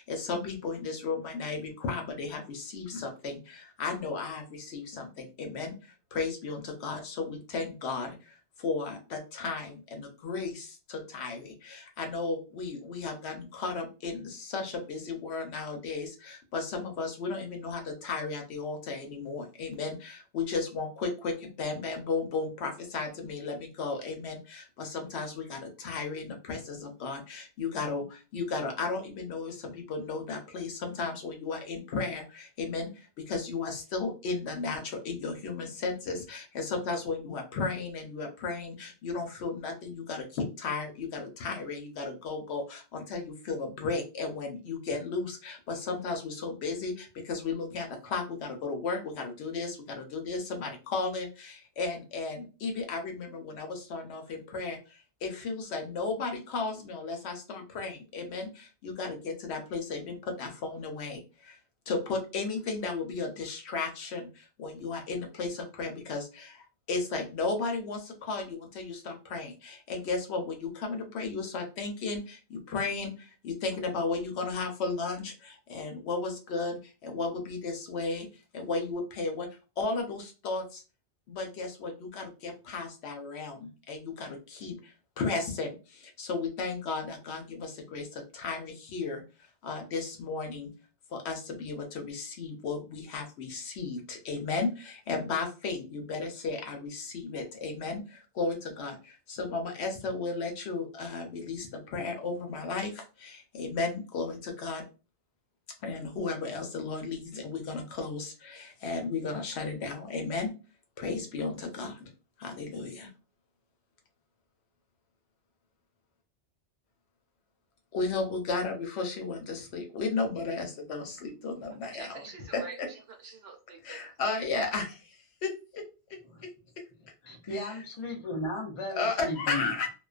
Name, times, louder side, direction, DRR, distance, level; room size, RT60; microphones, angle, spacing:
voice 1, 0.0-61.6 61.9-78.3 78.5-80.8 81.3-89.2 89.6-90.7 91.1-104.8 105.8-110.5 111.0-112.1 112.4-113.1 117.9-122.6 123.8-125.8 127.5-127.8 129.0-129.9, left 4 dB, 70° left, 3 dB, 0.9 m, -34 dB
voice 2, 121.9-124.0, right 4 dB, 65° right, 2 dB, 0.9 m, -46 dB
voice 3, 127.2-129.7, left 1 dB, 50° left, 1 dB, 0.4 m, -35 dB
2.3 x 2.2 x 2.3 m, 0.32 s
omnidirectional pair, 1.2 m